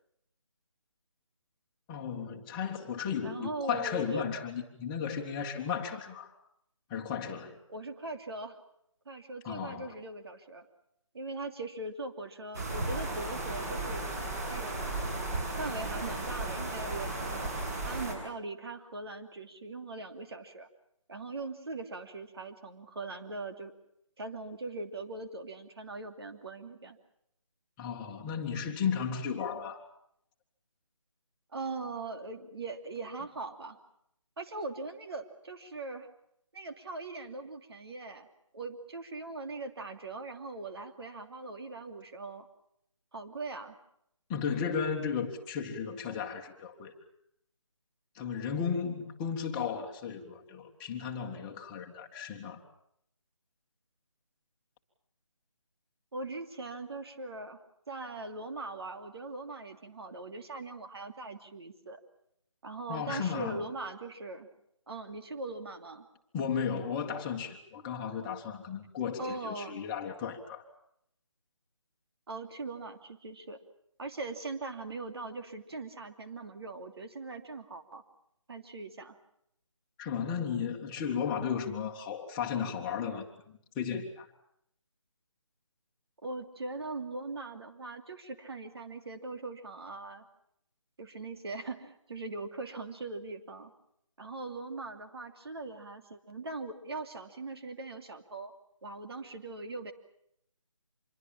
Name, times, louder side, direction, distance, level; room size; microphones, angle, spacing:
voice 1, 1.9-6.3 6.9-7.6 9.4-10.0 27.8-29.8 44.3-46.9 48.2-52.6 62.9-63.6 66.3-70.6 80.0-84.3, left 7 dB, 15° left, 1.9 m, -34 dB
voice 2, 3.2-4.3 7.7-8.6 9.0-10.7 11.1-14.1 14.5-15.2 15.6-17.5 17.8-20.7 21.1-23.7 24.2-27.0 31.5-33.8 34.4-36.1 36.5-38.3 38.5-42.5 43.1-43.8 56.1-62.0 62.6-64.5 64.9-66.1 69.2-69.8 72.3-73.6 74.0-78.0 78.5-79.2 86.2-90.3 91.0-93.7 94.2-98.5 98.8-99.9, right 3 dB, 50° right, 2.9 m, -40 dB
sound 1, 12.5-18.2, right 2 dB, 30° right, 6.8 m, -35 dB
26.0 x 22.0 x 7.4 m
figure-of-eight pair, 160°, 16 cm